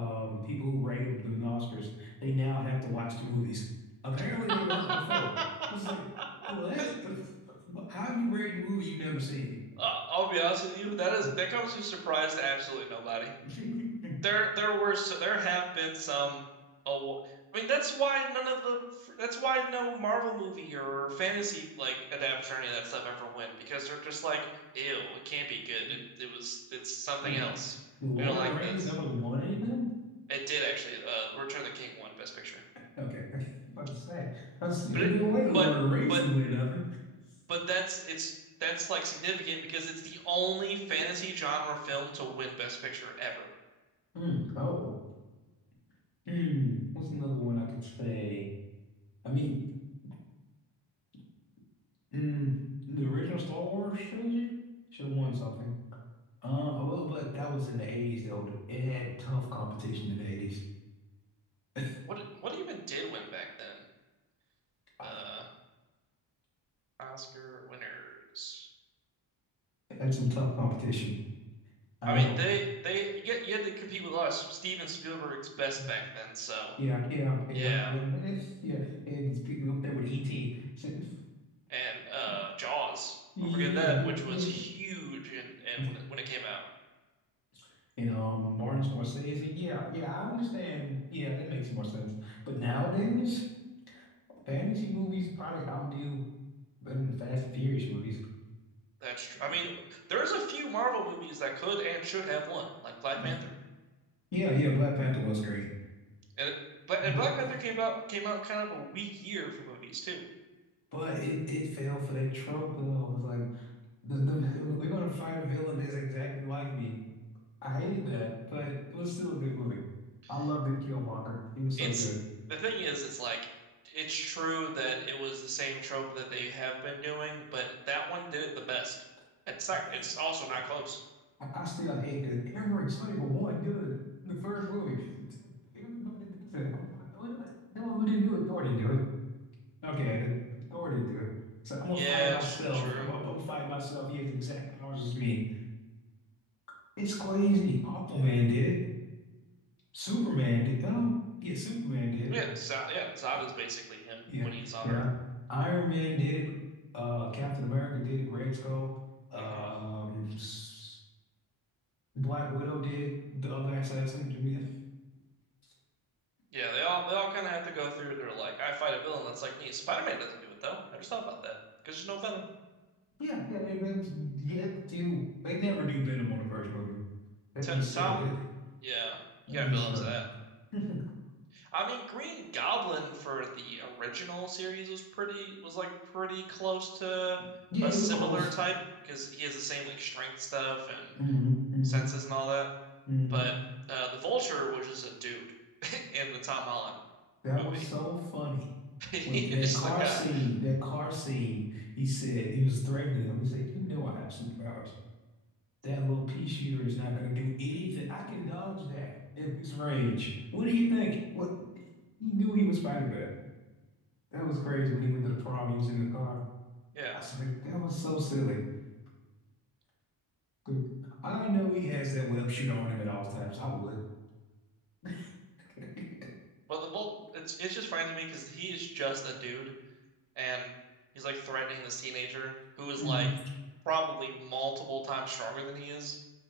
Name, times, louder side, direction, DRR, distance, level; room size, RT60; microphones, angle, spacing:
voice 1, 0.0-3.6 4.0-5.3 5.7-6.0 6.5-7.1 7.5-9.6 13.4-14.1 27.2-27.4 28.0-29.9 33.0-33.5 33.7-36.8 40.9-41.0 44.1-44.9 46.2-48.5 49.2-49.6 52.1-52.6 52.9-54.5 54.9-55.7 56.4-60.6 61.7-62.0 65.0-65.2 69.9-71.1 72.0-72.3 76.8-81.1 83.4-84.6 85.8-85.9 87.5-87.7 88.0-93.4 93.9-94.1 94.5-96.2 96.8-98.2 103.2-103.3 104.3-105.7 107.0-107.2 110.9-113.6 114.0-117.0 117.6-119.8 120.3-122.2 131.5-134.0 134.2-139.0 139.8-140.3 140.7-141.3 141.6-145.6 147.0-148.8 149.9-152.4 154.3-155.1 155.5-156.4 156.9-158.9 159.3-161.0 162.1-164.7 173.2-177.0 177.5-178.3 179.5-180.0 180.7-181.0 187.7-188.5 191.2-192.0 193.1-193.4 197.4-198.7 199.0-204.8 205.8-211.5 212.2-213.3 214.3-216.4 217.1-218.6 220.6-220.8 221.2-224.0 225.0-225.3 225.8-226.0 233.0-233.3, left 1 dB, 50° left, -3 dB, 1.5 m, -33 dB
voice 2, 4.9-5.4 5.8-6.5 6.8-7.0 9.8-13.3 14.2-16.4 16.9-24.5 24.7-27.8 28.2-28.9 30.3-32.6 34.9-35.1 35.5-35.7 36.1-36.2 37.5-38.3 38.6-43.5 62.2-63.8 65.0-65.5 67.0-68.7 72.1-76.8 77.5-77.9 81.7-83.2 83.5-86.6 99.0-103.5 106.4-106.5 106.9-110.2 121.8-122.1 122.5-123.4 123.8-129.0 129.5-131.0 141.9-143.1 152.3-155.0 159.4-159.7 166.5-171.5 171.8-172.4 177.6-178.3 178.8-179.2 179.5-180.2 181.5-187.4 187.8-188.7 189.0-191.1 191.8-192.7 193.3-193.5 193.9-195.5 195.8-196.9 197.6-197.8 199.0-200.5 216.9-217.2 226.7-229.6 230.4-230.7 231.1-233.3 233.9-236.2, right 5 dB, 60° right, 3 dB, 0.8 m, -35 dB
5.0 x 2.6 x 2.8 m, 1.1 s
wide cardioid pair, 110°, 48 cm